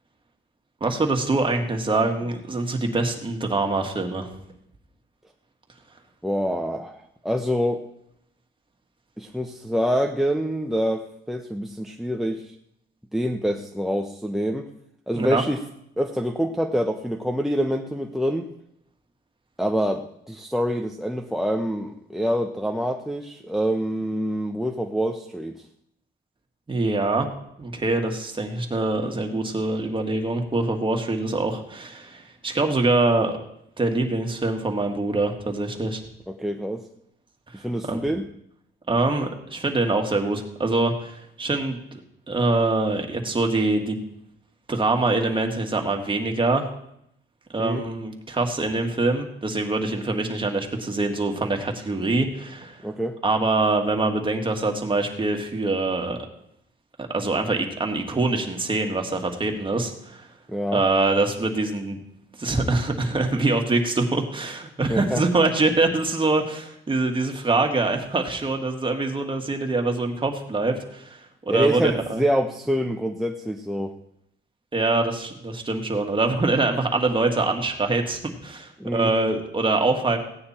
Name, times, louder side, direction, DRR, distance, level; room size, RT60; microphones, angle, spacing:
voice 1, 0.8-4.3 15.1-15.4 26.7-27.3 27.6-33.4 33.8-36.0 37.5-38.0 38.9-42.0 42.3-44.0 44.7-46.7 47.5-52.8 53.2-56.3 57.0-60.3 60.7-62.0 62.4-72.2 74.7-80.2, right 2 dB, 25° right, 3 dB, 2.2 m, -24 dB
voice 2, 6.2-7.8 9.2-12.5 13.1-14.7 15.1-15.6 16.0-18.5 19.6-25.6 36.3-36.8 37.5-38.2 47.6-47.8 52.8-53.2 60.5-60.8 64.9-65.2 71.5-74.0 78.8-79.1, equal, ahead, 3 dB, 0.9 m, -26 dB
16.5 x 9.5 x 4.4 m, 0.76 s
cardioid pair, 90°, 20 cm